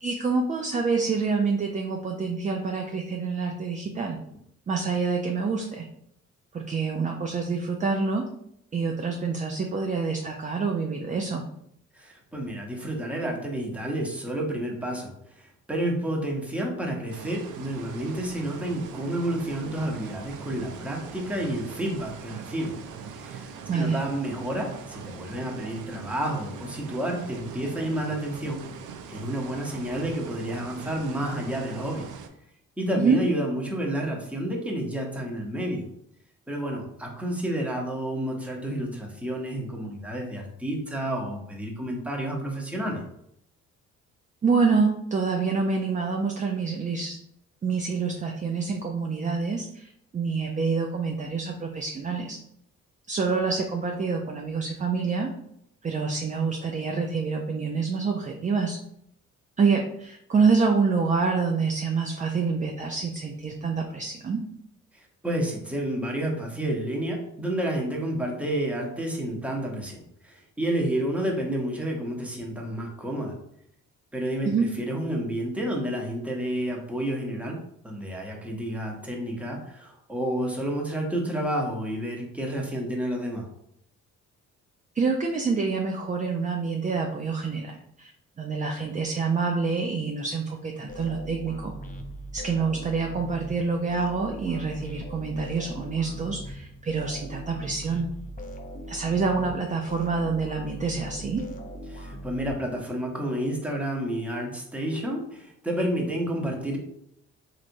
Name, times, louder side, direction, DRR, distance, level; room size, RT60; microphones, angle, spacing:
voice 1, 0.0-4.2 4.7-5.8 6.5-8.3 8.7-11.4 23.7-24.0 33.0-33.2 44.4-47.2 47.6-52.4 53.1-55.3 55.8-58.8 59.6-64.4 74.4-74.7 84.9-88.1 88.4-91.7 92.3-98.1 98.9-101.5, right 4 dB, 25° right, 2 dB, 0.4 m, -27 dB
voice 2, 11.9-22.7 23.1-28.6 29.1-32.0 32.8-35.8 36.5-43.0 65.2-73.3 74.1-74.5 74.8-77.6 77.8-83.5 101.9-106.8, right 1 dB, 5° right, 0 dB, 0.8 m, -30 dB
sound 1, 17.1-32.3, right 6 dB, 85° right, 0.5 m, -41 dB
sound 2, 90.9-103.1, equal, 25° left, 0.5 m, -40 dB
3.2 x 2.9 x 2.6 m, 0.73 s
cardioid pair, 90°, 30 cm